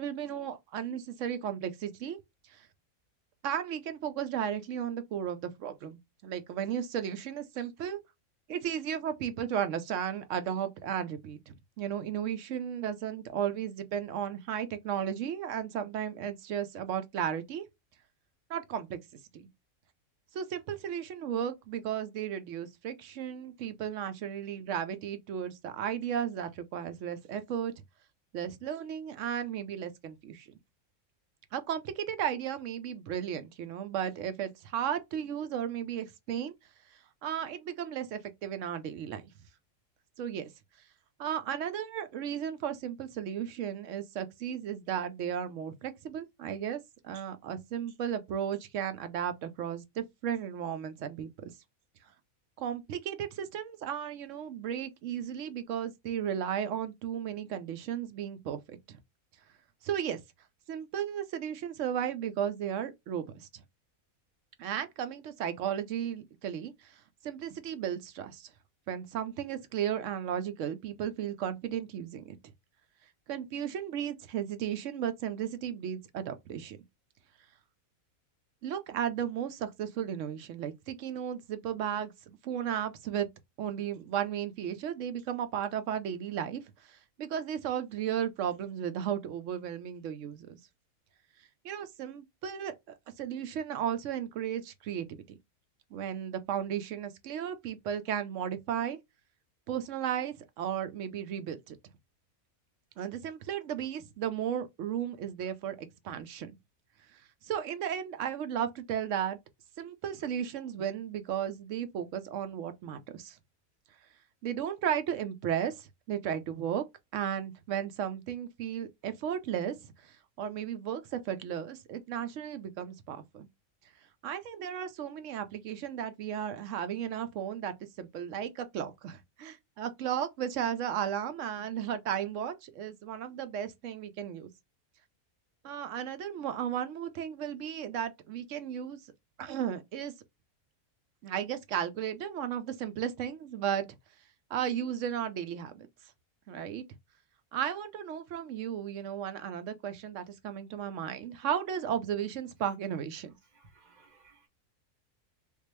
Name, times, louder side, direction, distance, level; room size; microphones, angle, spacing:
voice 1, 0.0-2.2 2.5-2.7 3.4-8.0 8.5-11.4 11.8-17.6 18.5-19.0 19.3-19.5 20.3-27.7 28.3-30.5 31.5-36.5 37.2-39.2 40.2-40.5 41.2-51.5 52.6-59.0 59.8-60.2 60.7-63.5 64.6-68.5 68.9-72.4 73.3-76.8 78.6-83.3 83.6-90.6 91.6-92.7 93.2-95.4 95.9-99.0 99.7-101.8 103.0-106.5 107.4-109.4 109.8-113.4 114.4-116.8 117.1-119.8 120.0-123.5 124.2-134.5 135.6-139.0 139.4-140.1 141.2-143.8 144.5-145.9 146.5-146.8 147.5-153.3, right 9 dB, 65° right, 0.9 m, -34 dB
voice 2, 153.5-154.5, right 3 dB, 35° right, 0.9 m, -61 dB
3.4 x 2.4 x 3.1 m
omnidirectional pair, 1.5 m